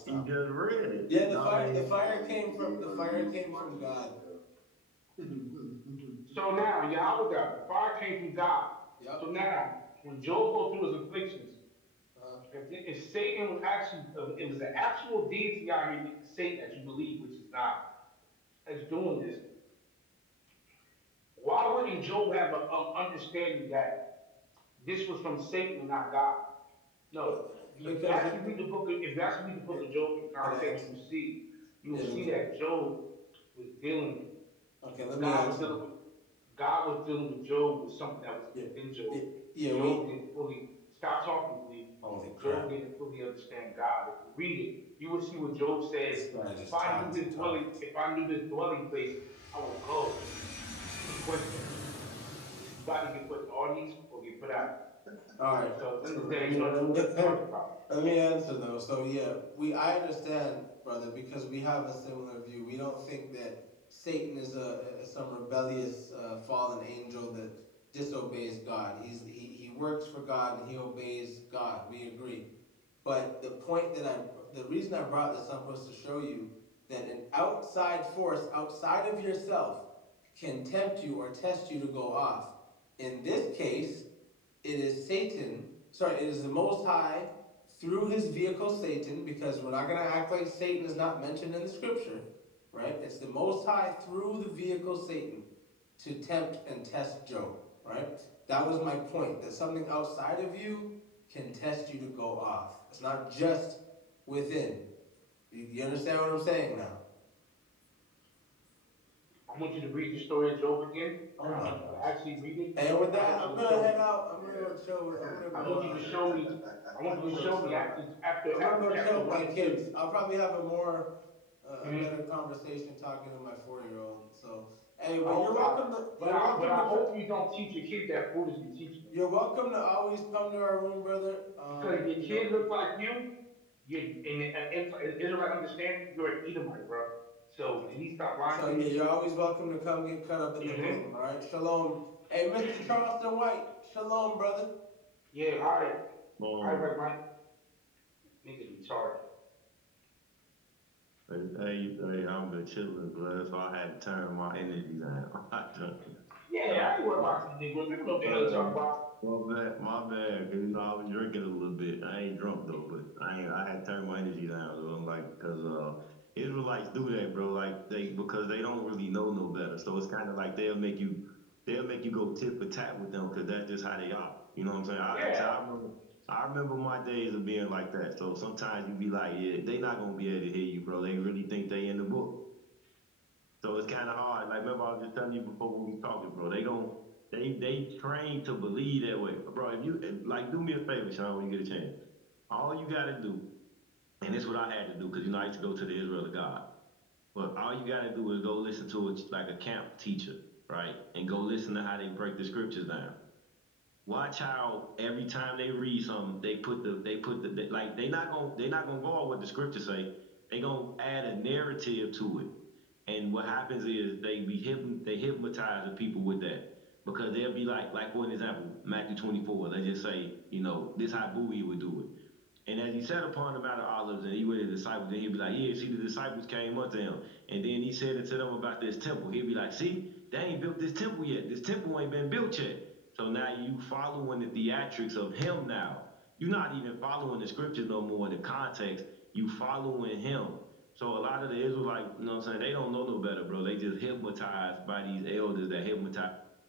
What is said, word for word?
He just read it. Yeah, the fire, the fire came from the fire came from God. So now, Yahweh God, the fire came from God. Yep. So now, when Job goes through his afflictions, uh, if, if Satan was actually, uh, it was the actual deity out here, Satan that you believe, which is God, that's doing this, why wouldn't Job have an understanding that this was from Satan and not God? No. If you actually read the book of, if you actually read the book of Job, you see, you will see that Job was dealing. Okay, let me God was dealing with, God was dealing with Job with something that was within Job. It, yeah, Job we, didn't fully stop talking to me. Job crap. didn't fully understand God. If you read it, you will see what Job says. If I knew this dwelling, if I knew this dwelling place, I would go. Question. Somebody can put all these or get put out. All right. So you know what I'm talking about. Let me answer though. So yeah, we I understand, brother, because we have a similar view. We don't think that Satan is a, a some rebellious uh, fallen angel that disobeys God. He's he he works for God and he obeys God. We agree. But the point that I, the reason I brought this up was to show you that an outside force outside of yourself can tempt you or test you to go off. In this case, it is Satan, sorry, it is the Most High through his vehicle Satan, because we're not going to act like Satan is not mentioned in the scripture, right? It's the Most High through the vehicle Satan to tempt and test Job, right? That was my point, that something outside of you can test you to go off. It's not just within. You, you understand what I'm saying now? I want you to read the story of Job again. Oh my God. Actually read it. And with that, I'm gonna head out. I'm gonna go chill. I want you to show me. I want you to show me after after. I'm gonna go chill with my kids. I'll probably have a more uh, mm-hmm. better conversation talking to my four-year-old. So, hey, well, you're welcome to. But, I, but I hope you don't teach your kid that foolish you teach them. You're welcome to always come to our room, brother. Um, because if your kid looks like you, you in an Israelite understanding, you're an Edomite, bro. So, did he stop lying? So, yeah, you're always welcome to come get cut up in the room, mm-hmm. all right? Shalom. Hey, Mister Charleston White, shalom, brother. Yeah, all right. All right, right, Mike. Nigga retarded. Hey, hey, I'm been chilling, bro, so I had to turn my energy down. Yeah, I ain't worried about some niggas. People don't know what talking about. My bad, my bad, because, you know, I was drinking a little bit. I ain't drunk, though, but I ain't, I had to turn my energy down, so, like, because, uh, Israelites do that, bro, like they because they don't really know no better. So it's kind of like they'll make you they'll make you go tit for tat with them because that's just how they are. You know what I'm saying? I, yeah. I, remember, I remember my days of being like that. So sometimes you be like, yeah, they not gonna be able to hear you, bro. They really think they in the book. So it's kind of hard. Like remember I was just telling you before we was talking, bro. They gon' they they train to believe that way, bro. If you like, do me a favor, Sean, when you get a chance. All you gotta do. And this is what I had to do, because, you know, I used to go to the Israel of God. But all you got to do is go listen to it like a camp teacher, right? And go listen to how they break the scriptures down. Watch how every time they read something, they put the, they put the, they, like, they not going they not gonna go on what the scriptures say. They going to add a narrative to it. And what happens is they be hypn, they hypnotize the people with that. Because they'll be like, like for an example, Matthew twenty-four, they just say, you know, this how Bowie would do it. And as he sat upon the Mount of Olives and he went to the disciples, and he'd be like, yeah, see, the disciples came unto him. And then he said to them about this temple. He'd be like, see, they ain't built this temple yet. This temple ain't been built yet. So now you following the theatrics of him now. You're not even following the scriptures no more in the context. You following him. So a lot of the Israelites, you know what I'm saying, they don't know no better, bro. They just hypnotized by these elders that hypnotize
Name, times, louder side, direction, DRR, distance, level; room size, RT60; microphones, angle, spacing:
voice 1, 0.1-1.8 146.4-146.8 151.3-155.9 156.7-156.9 157.2-157.3 158.2-158.8 159.2-165.9 166.4-171.2 171.7-175.9 176.3-182.3 183.6-186.9 187.3-191.9 192.5-193.4 194.2-196.6 197.3-200.4 200.7-203.1 204.1-210.0 210.5-212.4 213.1-216.6 217.1-222.0 222.7-230.0 230.3-232.7 233.2-236.0 236.4-238.9 239.3-240.5 241.0-246.3, right 2 dB, 65° right, 5 dB, 0.6 m, -35 dB
voice 2, 1.1-2.7 3.0-4.1 9.0-9.2 12.2-12.4 27.8-28.3 29.7-29.8 30.4-30.8 31.9-32.3 34.8-35.5 38.5-38.7 39.1-39.3 39.5-40.2 42.0-42.7 46.3-47.0 47.4-47.6 49.5-52.9 55.4-55.7 56.1-57.3 57.9-63.5 63.9-67.5 67.9-72.4 73.0-76.4 76.9-79.7 80.4-82.4 83.0-84.0 84.6-85.6 85.9-87.3 87.8-92.2 92.7-95.4 96.0-97.5 97.8-98.1 98.5-100.8 101.3-103.7 104.3-104.8 105.5-107.0 111.4-112.0 112.8-116.0 117.0-118.0 118.5-121.0 121.6-124.6 125.0-127.0 129.1-132.4 137.6-137.9 138.6-142.0 142.3-144.7, left 1 dB, 55° left, -2 dB, 1.1 m, -34 dB
voice 3, 2.0-4.4 5.2-6.4 113.1-113.3 114.4-114.8 115.2-115.7 116.0-116.9 117.3-117.4, right 2 dB, 30° right, -9 dB, 1.1 m, -43 dB
voice 4, 6.3-8.7 9.2-9.7 10.0-11.5 12.5-17.8 18.7-19.4 21.4-23.9 24.8-26.4 27.1-27.4 28.0-31.3 31.8-32.9 33.6-34.2 35.2-35.9 36.6-38.4 38.7-39.2 39.7-40.6 41.0-41.8 42.3-44.7 45.0-46.2 46.7-49.1 49.5-50.1 51.1-51.7 52.5-54.7 55.8-57.7 109.5-111.1 111.4-112.7 113.1-113.4 113.7-113.9 115.5-116.5 116.9-119.8 121.8-122.1 125.2-125.8 126.2-128.9 131.8-133.2 133.9-137.1 137.5-138.9 140.6-141.0 142.6-142.9 145.3-146.0 146.6-147.1 148.4-149.1 156.3-159.0 175.1-175.5, equal, 5° right, -5 dB, 1.0 m, -34 dB
3.7 x 2.5 x 3.8 m, 0.90 s
head